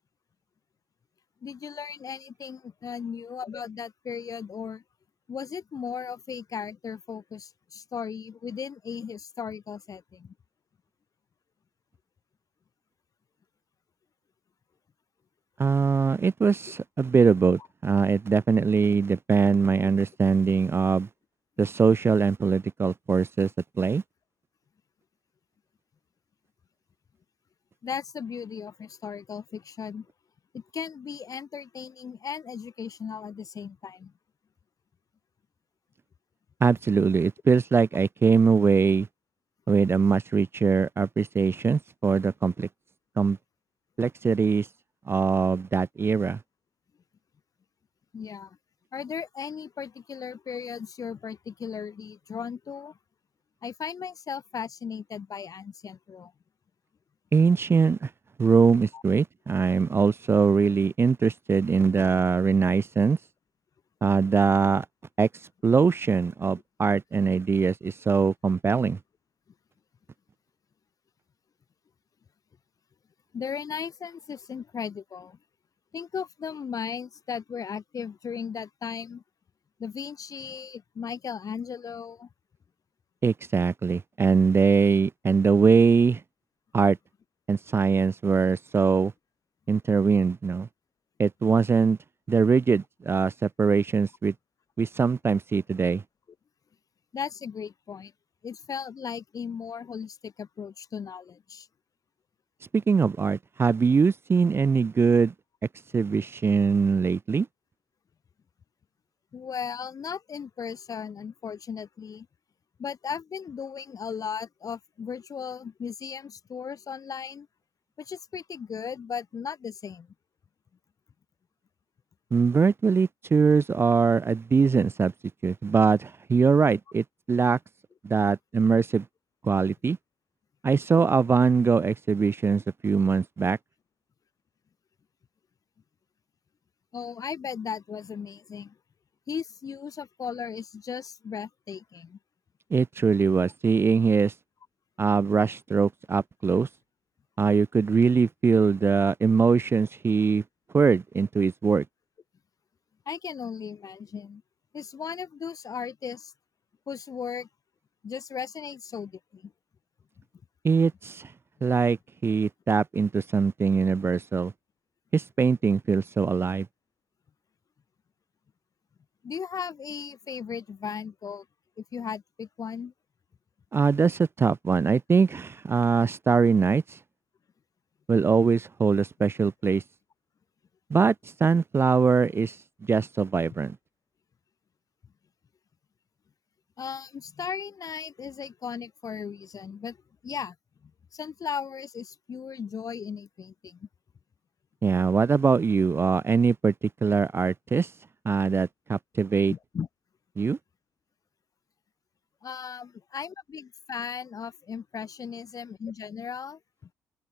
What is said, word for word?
Did you learn anything uh, new about that period, or was it more of a character focused story within a historical setting? Uh, it was a bit of both. Uh, it definitely depend my understanding of the social and political forces at play. That's the beauty of historical fiction. It can be entertaining and educational at the same time. Absolutely, it feels like I came away with a much richer appreciation for the complex complexities of that era. Yeah. Are there any particular periods you're particularly drawn to? I find myself fascinated by ancient Rome. Ancient Rome is great. I'm also really interested in the Renaissance. Uh, the explosion of art and ideas is so compelling. The Renaissance is incredible. Think of the minds that were active during that time. Da Vinci, Michelangelo. Exactly. And they and the way art and science were so intertwined, you know. It wasn't the rigid uh, separations we we sometimes see today. That's a great point. It felt like a more holistic approach to knowledge. Speaking of art, have you seen any good exhibition lately? Well, not in person, unfortunately, but I've been doing a lot of virtual museums tours online, which is pretty good, but not the same. Virtually tours are a decent substitute, but you're right, it lacks that immersive quality. I saw a Van Gogh exhibitions a few months back. Oh, I bet that was amazing. His use of color is just breathtaking. It truly was. Seeing his uh, brush strokes up close, uh, you could really feel the emotions he poured into his work. I can only imagine. He's one of those artists whose work just resonates so deeply. It's like he tapped into something universal. His painting feels so alive. Do you have a favorite Van Gogh if you had to pick one? Uh, that's a tough one. I think uh, Starry Nights will always hold a special place, but Sunflower is just so vibrant. Um, Starry Night is iconic for a reason, but yeah, Sunflowers is pure joy in a painting. Yeah, what about you? Uh, any particular artist uh, that captivate you? Um, I'm a big fan of Impressionism in general.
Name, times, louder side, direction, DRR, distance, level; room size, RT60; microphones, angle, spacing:
voice 1, 1.4-4.8 5.3-10.3 27.8-30.1 30.5-34.1 48.1-48.6 48.9-53.0 53.6-56.3 58.9-59.0 73.3-75.4 75.9-79.2 79.8-82.3 97.1-98.1 98.4-101.7 109.3-112.3 112.8-117.5 118.0-120.1 136.9-138.8 139.3-142.2 153.1-154.4 154.7-156.3 156.9-157.5 158.0-159.5 169.2-171.4 171.8-172.9 186.8-190.0 190.2-190.6 190.8-193.9 199.5-199.9 202.4-206.6, left 7 dB, 50° left, 4.4 m, -36 dB
voice 2, 15.6-21.1 21.6-23.5 23.8-24.0 36.6-39.1 39.7-42.7 43.2-43.4 44.0-44.7 45.1-46.4 57.3-58.1 58.4-63.2 64.0-64.9 65.2-65.3 65.6-69.0 83.2-86.2 86.7-87.0 87.5-89.1 89.7-90.7 91.2-92.0 92.3-94.3 94.8-96.0 102.7-105.3 105.9-107.5 122.3-125.1 125.4-127.6 128.0-129.0 129.4-130.0 130.6-133.6 142.7-144.3 145.0-146.7 147.4-150.4 150.7-151.9 160.6-161.3 161.6-164.5 165.1-166.7 173.7-177.0 178.1-179.8 180.9-182.6 182.9-183.8 194.8-196.7 197.0-197.9 198.3-199.5 200.4-200.6, right 5 dB, 35° right, 0.4 m, -22 dB
open air
supercardioid pair, 60°, 8 cm